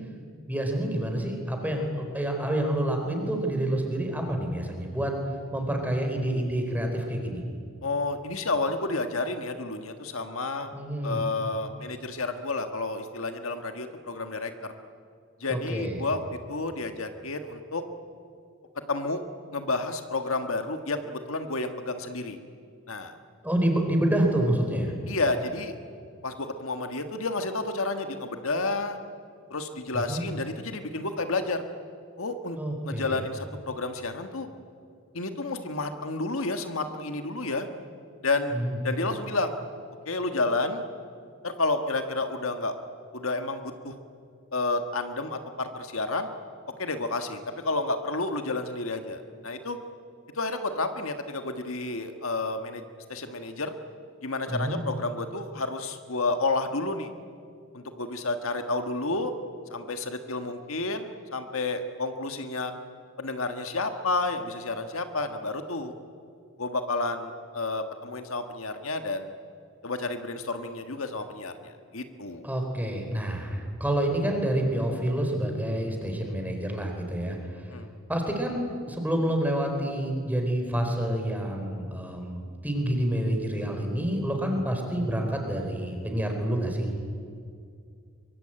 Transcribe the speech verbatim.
Biasanya gimana sih? Apa yang e yang yang lo lakuin tuh ke diri lo sendiri apa nih biasanya buat memperkaya ide-ide kreatif kayak gini? Oh, ini sih awalnya gue diajarin ya dulunya tuh sama, Mhm. eee, manajer siaran gue lah kalau istilahnya dalam radio itu program director. Jadi gue Oke. waktu itu diajakin untuk ketemu, ngebahas program baru yang kebetulan gue yang pegang sendiri. Nah Oh dibe dibedah tuh maksudnya ya? Iya, jadi pas gue ketemu sama dia tuh dia ngasih tahu tuh caranya, dia ngebedah, terus dijelasin dan Mhm. itu jadi bikin gue kayak belajar, oh untuk ngejalanin Oke. satu program siaran tuh, ini tuh musti mateng dulu ya, semateng ini dulu ya, dan dan dia langsung bilang, "Oke lu jalan, entar kalau kira-kira udah nggak udah emang butuh, eee, tandem atau partner siaran, oke deh gua kasih, tapi kalau nggak perlu lu jalan sendiri aja." Nah itu itu akhirnya gua terapin ya ketika gua jadi, eee, manaj station manager, gimana caranya Mhm. program gua tuh harus gua olah dulu nih, untuk gua bisa cari tahu dulu, sampai sedetil mungkin, sampai konklusinya pendengarnya siapa, yang bisa siaran siapa, nah baru tuh gua bakalan, eee, ketemuin sama penyiarnya dan coba cari brainstorming-nya juga sama penyiarnya, gitu. Oke, nah kalau ini kan dari P-O-V lo sebagai station manager lah gitu ya. Mhm. Pasti kan sebelum lo melewati jadi fase yang, mmm, tinggi di manajerial ini, lo kan pasti berangkat dari penyiar dulu nggak sih?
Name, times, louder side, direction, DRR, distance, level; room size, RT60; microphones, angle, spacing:
voice 1, 0.5-5.1 5.5-7.4 10.7-11.3 15.5-16.0 23.4-24.9 29.9-30.2 32.6-33.2 38.5-38.8 54.5-54.8 72.4-77.7 78.1-86.9, right 1 dB, 10° right, 3 dB, 4.2 m, -28 dB
voice 2, 7.8-10.7 11.0-14.7 15.4-16.2 16.5-17.8 18.9-19.2 19.5-22.4 22.9-23.1 25.1-25.7 26.2-29.0 29.5-31.6 32.2-32.6 32.8-34.5 35.1-37.7 38.2-38.6 38.8-39.6 40.0-40.8 41.4-42.7 43.1-43.9 44.5-46.3 46.8-49.8 50.3-52.8 53.1-53.7 54.2-57.1 57.7-59.3 59.7-62.7 63.2-65.9 66.6-69.3 69.8-72.5 77.7-77.9, left 3 dB, 70° left, 7 dB, 1.6 m, -30 dB
24.0 x 23.5 x 8.9 m, 2.3 s
head